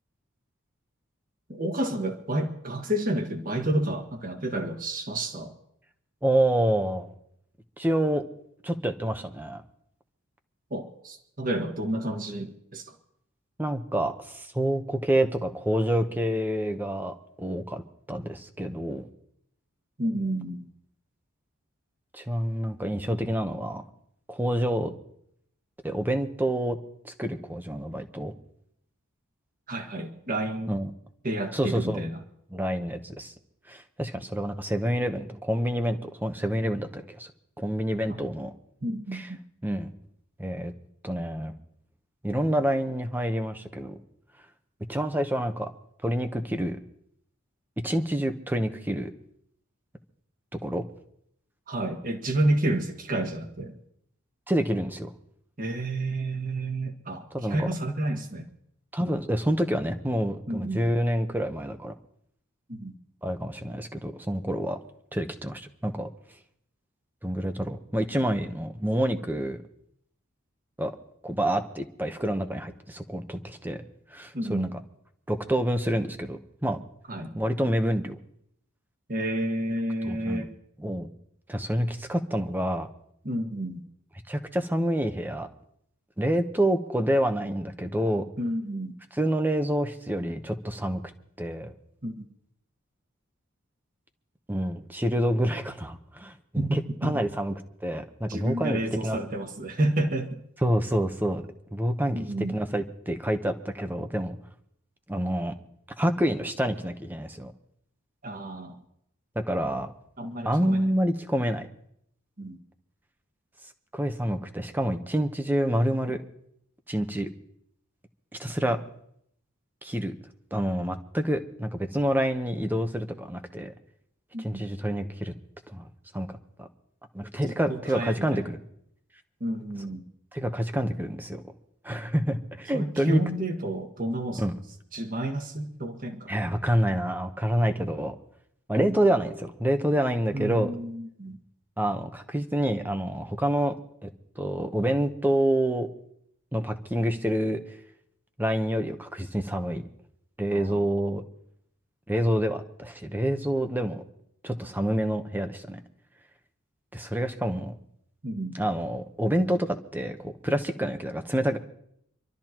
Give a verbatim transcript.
岡さんがバイ、学生時代の時バイトとかなんかやってたりはしました？ああ、一応、ちょっとやってましたね。あ、例えばどんな感じですか？なんか、倉庫系とか工場系が多かったですけど、うん。一番なんか印象的なのは、工場でお弁当を作る工場のバイト。はいはい。う ライン ん。でやってそうそうそるみたいな。う。ライン のやつです。確かにそれはなんかセブンイレブンとコンビニ弁当、そうセブンイレブンだった気がする。コンビニ弁当の、うん。うん。えーっとね、いろんなラインに入りましたけど、一番最初はなんか鶏肉切る、一日中鶏肉切るところ、はい。え、自分で切るんですね。機械じゃなくて。手で切るんですよ。ええあ、機ただなんか、械化されてないんですね。多分、えその時はね、もうでもうん。じゅうねんくらい前だから、うん。あれかもしれないですけど、その頃は手で切ってましたよ。なんか、どんぐらいだろう。まあ、いちまいのもも肉がこうバーっていっぱい袋の中に入ってて、そこを取ってきて、うんそれなんかろく等分するんですけど、まあ、は割と目分量、い。ろく等分ええを。ただそれのきつかったのが、うん。めちゃくちゃ寒い部屋、冷凍庫ではないんだけど、うん。普通の冷蔵室よりちょっと寒くって、うん。うん、チルドぐらいかな。けかなり寒くって、なんか防寒自分が冷蔵着着てきな、されてますね。そうそうそう、防寒う着着てきなん。さいって書いてあったけど、でも、あの、白衣の下に着なきゃいけないんですよ。あだから、あ、あんまりあ聞こえない。んまり着込めない。うん。すっごい寒くて、しかも一日中丸々一日ひたすら切る。あの、全くなんか別のラインに移動するとかはなくて、一日中鶏肉切るってのは寒かった。なんか手が、速攻手がかじかんでくる。うん。手がかじかんでくるんですよ。それ気鶏肉、温で言うと、どんなもんですか？うん。じゅマイナス氷点下？えー、わかんないな。わからないけど、まあ、冷凍ではないんですよ。冷凍ではないんだうけど、ん。あの、確実に、あの、他の、えっと、お弁当のパッキングしてるラインよりは確実に寒い。冷蔵、冷蔵ではあったし、冷蔵でもちょっと寒めの部屋でしたね。で、それがしかも、うん。あの、お弁当とかって、こう、プラスチックの容器だから冷たく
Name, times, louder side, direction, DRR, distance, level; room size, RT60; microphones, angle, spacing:
voice 1, 1.5-5.5 10.7-12.9 20.0-20.6 29.7-30.7 31.2-32.2 38.1-38.2 38.8-39.4 51.7-53.8 55.6-58.5 60.5-60.8 62.7-63.0 74.3-74.8 77.1-77.4 79.1-80.5 83.2-83.8 88.4-88.9 92.0-92.2 96.6-97.1 98.3-100.4 102.1-102.6 108.2-108.8 110.2-110.8 112.4-112.6 124.3-124.6 127.5-128.4 129.4-130.1 132.7-134.4 134.9-136.3 138.8-139.1 140.3-141.4 150.5-150.8 158.2-158.6, right 1 dB, 40° right, 5 dB, 1.5 m, -30 dB
voice 2, 6.2-7.1 7.8-8.2 8.6-9.6 13.6-17.8 18.1-19.1 22.1-23.8 24.3-24.9 25.8-26.8 27.0-28.3 30.7-30.9 31.5-32.0 32.5-33.3 33.7-37.3 37.6-38.5 39.1-39.3 39.6-39.9 40.4-40.7 41.0-41.5 42.2-44.0 44.9-45.7 46.0-46.8 47.8-49.1 50.5-50.8 54.5-55.1 57.3-57.7 58.9-61.9 63.2-64.8 65.1-66.1 67.2-69.6 70.8-70.9 71.2-73.8 74.1-74.7 75.3-76.8 77.3-78.2 80.0-80.5 80.8-81.1 81.5-82.9 84.3-85.5 86.2-88.3 89.2-91.0 91.4-91.7 94.5-97.5 97.8-99.2 100.6-101.5 101.7-102.2 102.5-104.4 105.1-105.5 106.0-107.5 109.5-109.9 110.4-111.7 113.9-116.2 116.9-117.3 118.4-118.8 119.8-120.1 120.5-123.7 124.4-125.3 125.7-125.9 126.1-126.3 126.6-126.7 127.1-128.6 130.3-131.4 131.8-133.2 134.4-134.6 136.3-138.2 138.7-140.7 141.8-143.7 144.0-144.1 144.4-145.9 146.5-147.6 148.4-149.8 150.4-151.2 152.1-154.0 154.4-155.8 156.9-157.7 158.5-161.6, equal, 10° right, 7 dB, 0.9 m, -27 dB
26.5 x 12.5 x 3.0 m, 0.72 s
head